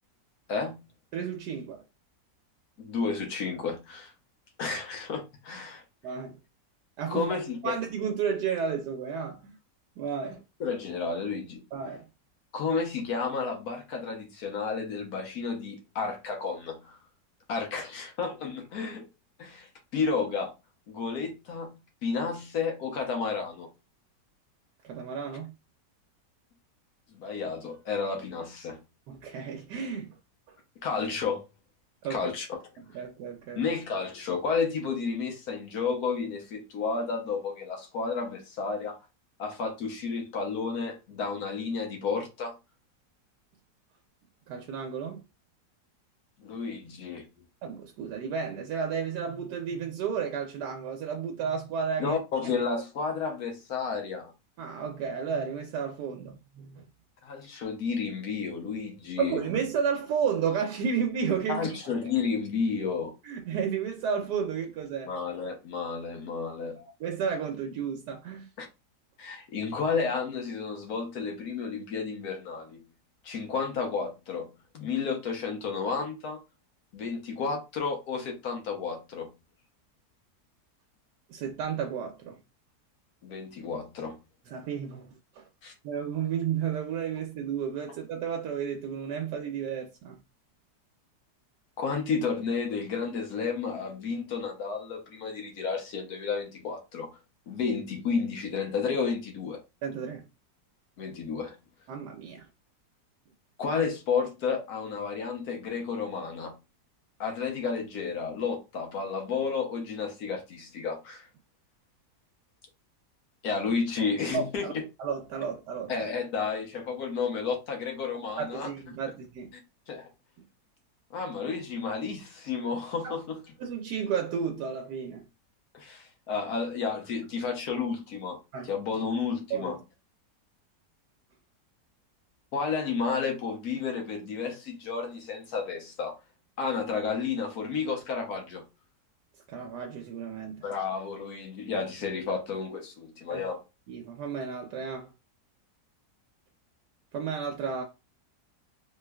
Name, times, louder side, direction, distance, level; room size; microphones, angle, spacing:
voice 1, 1.1-1.8 6.0-6.4 7.0-7.3 7.6-9.6 10.0-10.4 11.7-12.1 24.8-25.5 29.1-30.2 30.5-30.6 32.0-32.3 32.9-33.6 44.5-45.2 47.6-52.2 52.4-52.8 54.6-56.8 59.2-62.1 63.2-65.1 66.8-68.5 81.3-82.4 84.5-85.5 85.8-90.2 99.8-100.3 101.9-102.5 114.0-114.1 114.3-114.7 115.0-115.9 118.4-119.5 123.0-123.1 123.6-125.3 128.5-128.7 129.5-129.8 139.5-140.6 143.3-143.4 143.9-145.1 147.1-147.8, right 7 dB, 75° right, 1.1 m, -32 dB
voice 2, 2.8-4.1 4.6-5.8 7.1-7.8 10.6-11.6 12.5-17.0 17.5-19.1 19.4-20.5 20.9-21.7 22.0-23.7 27.1-28.8 30.8-31.4 32.1-32.6 33.5-38.9 39.4-42.5 46.4-47.2 52.0-54.3 57.2-59.4 61.5-63.1 65.1-66.8 68.6-68.7 69.2-72.8 73.2-74.5 74.7-76.4 76.9-79.3 83.2-84.2 85.6-85.7 91.8-97.1 97.5-99.6 101.0-101.5 103.6-106.5 107.2-111.3 113.4-114.8 115.9-118.7 119.9-120.1 121.1-123.4 125.7-128.4 128.6-129.8 132.5-136.1 136.6-138.6 140.6-143.6, left 5 dB, 65° left, 1.3 m, -31 dB
3.4 x 3.0 x 2.2 m
omnidirectional pair, 1.8 m